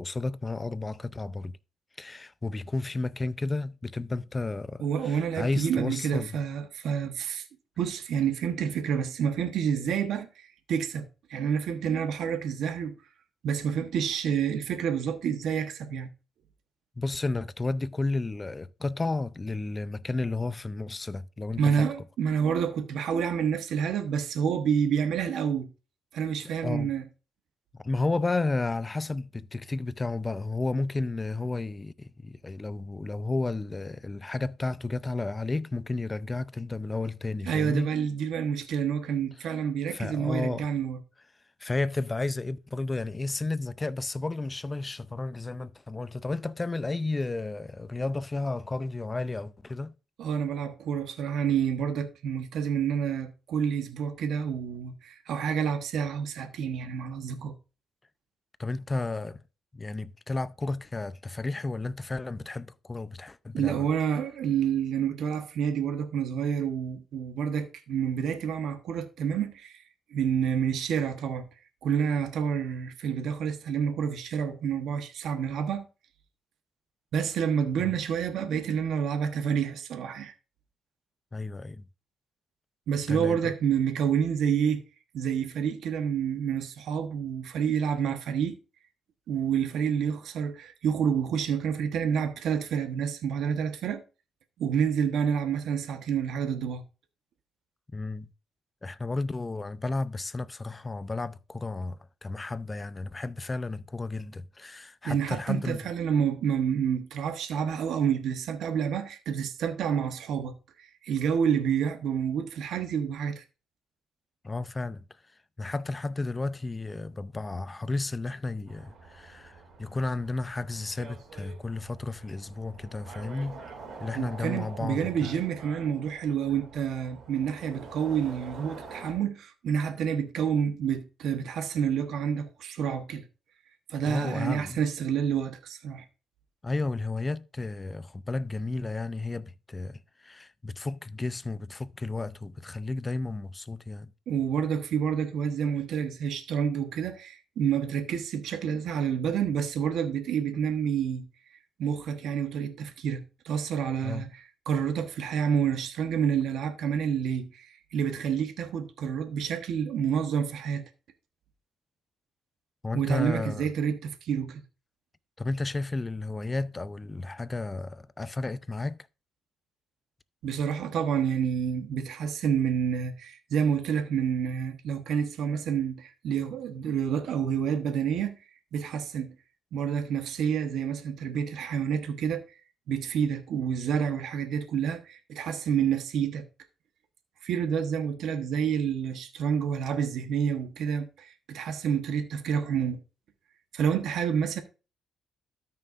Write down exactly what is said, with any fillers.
قصادك معاه أربع قطع برضه، وبيكون في مكان كده بتبقى أنت و- وانا لعبت عايز جيم قبل كده ف... توصل. ف... ف- بص يعني فهمت الفكره، بس ما فهمتش ازاي بقى تكسب. يعني انا فهمت ان انا بحرك الزهر، بس ما فهمتش آه، الفكره بالظبط ازاي اكسب يعني. بص إنك تودي كل ال- القطع للمكان اللي هو في النص ده لو ما أنت انا فاكره. ما انا برضه كنت بحاول اعمل نفس الهدف، بس هو بي... بيعملها الاول، فانا مش اه، فاهم. ما هو بقى على حسب التكتيك بتاعه بقى. هو ممكن هو ي... ي- لو لو هو ال- الحاجة بتاعته جت على عليك ممكن يرجعك تبدأ من الأول تاني، ايوه، ده فاهمني؟ بقى دي بقى المشكله، ان هو كان فعلا بيركز ان هو فاه يرجعني لورا. فهي بتبقى عايزة ايه برضه، يعني ايه سنة ذكاء، بس برضه مش شبه الشطرنج زي ما انت ما قلت. طب انت بتعمل اي رياضة فيها كارديو عالي او كده؟ اه، انا بلعب كوره بصراحه، يعني برضك ملتزم ان انا كل اسبوع كده او او حاجه العب ساعه او ساعتين يعني مع الاصدقاء. طب انت يعني بتلعب كورة كتفريحي ولا انت فعلا بتحب الكورة وبتحب لا، لعبها؟ وانا ال- انا كنت بلعب في نادي برضك وانا صغير، و- وبرضك من بدايتي بقى مع الكوره تماما، من من الشارع طبعا. كلنا يعتبر في البدايه خالص اتعلمنا كوره في الشارع، وكنا اربعة وعشرين ساعه بنلعبها. بس لما كبرنا اه، شويه بقى بقيت اللي انا بلعبها تفاريح الصراحه يعني. ايوه ايوه، بس اللي هو تمام. برضك م- مكونين زي ايه، زي فريق كده من من الصحاب، وفريق يلعب مع فريق، والفريق اللي يخسر يخرج ويخش مكانه فريق تاني. بنلعب بثلاث فرق، بنقسم بعضنا ثلاث فرق، وبننزل بقى نلعب مثلا ساعتين ولا حاجة ضد بعض. مم. احنا برضو انا بلعب، بس انا بصراحة بلعب الكرة كمحبة، يعني انا بحب فعلا الكرة جدا لأن حتى حتى لحد أنت ما. فعلا لما ما ما بتعرفش تلعبها أو أو مش بتستمتع بلعبها، أنت بتستمتع مع أصحابك. الجو اللي بيبقى موجود في الحجز بيبقى حاجة تانية. اه فعلا. انا حتى لحد دلوقتي ببقى حريص ان احنا ي... يكون عندنا حجز ثابت كل فترة في الاسبوع كده، فاهمني؟ اللي احنا نجمع وبجانب بعض بجانب وكده. الجيم كمان الموضوع حلو أوي. أنت من ناحية بتقوي قوة التحمل، ومن ناحية تانية بتكون بت بتحسن اللياقة عندك والسرعة وكده. اه، فده يعني وأهم. أحسن استغلال لوقتك الصراحة. ايوه، والهوايات آه، خد بالك جميلة، يعني هي بت... بتفك الجسم وبتفك الوقت وبتخليك دايما مبسوط يعني. وبرضك في برضك هوايات زي ما قلت لك زي الشطرنج وكده، ما بتركزش بشكل أساسي على البدن، بس برضك بت إيه بتنمي مخك يعني، وطريقة تفكيرك بتأثر اه، على قراراتك في الحياة عموما. الشطرنج من الألعاب كمان اللي اللي بتخليك تاخد قرارات بشكل منظم في حياتك، هو انت وتعلمك ازاي طريقة تفكير وكده. طب انت شايف ال- الهوايات او الحاجة فرقت معاك؟ بصراحة طبعا يعني بتحسن من، زي ما قلت لك، من لو كانت سواء مثلا ليو- رياضات أو هوايات بدنية، بتحسن برضك نفسية زي مثلا تربية الحيوانات وكده، بتفيدك. والزرع والحاجات ديت كلها بتحسن من نفسيتك. في رياضات زي ما قلت لك زي الشطرنج والألعاب الذهنية وكده، بتحسن من طريقة تفكيرك عموما. فلو أنت حابب مثلا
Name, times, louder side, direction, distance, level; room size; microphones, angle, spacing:
voice 1, 0.0-1.5 2.0-6.4 17.0-21.9 26.4-26.9 27.7-37.9 39.4-39.5 39.9-40.7 41.6-49.9 58.6-59.4 59.7-63.9 77.8-77.9 81.3-81.9 83.1-83.5 97.9-98.3 98.8-105.8 114.4-115.0 115.6-123.6 124.0-125.3 134.1-134.8 136.6-144.1 154.0-154.3 162.8-163.7 165.4-169.0, left 3 dB, 20° left, 0.5 m, -32 dB
voice 2, 4.8-7.4 7.8-13.0 13.4-16.1 21.6-25.7 26.1-27.0 37.4-41.0 50.2-57.5 63.5-69.8 70.1-71.4 71.8-75.9 77.1-80.3 82.9-84.8 85.1-88.6 89.3-94.0 94.6-96.8 105.0-113.4 124.1-133.2 133.9-136.0 144.3-151.3 151.8-160.8 162.9-164.6 170.4-178.4 178.7-179.3 179.7-182.4 182.9-186.4 187.4-193.0 193.7-194.6, right 7 dB, 75° right, 1.1 m, -28 dB
sound 1, 118.7-129.1, right 4 dB, 55° right, 3.0 m, -46 dB
13.0 x 5.7 x 2.5 m
cardioid pair, 90°, 0 cm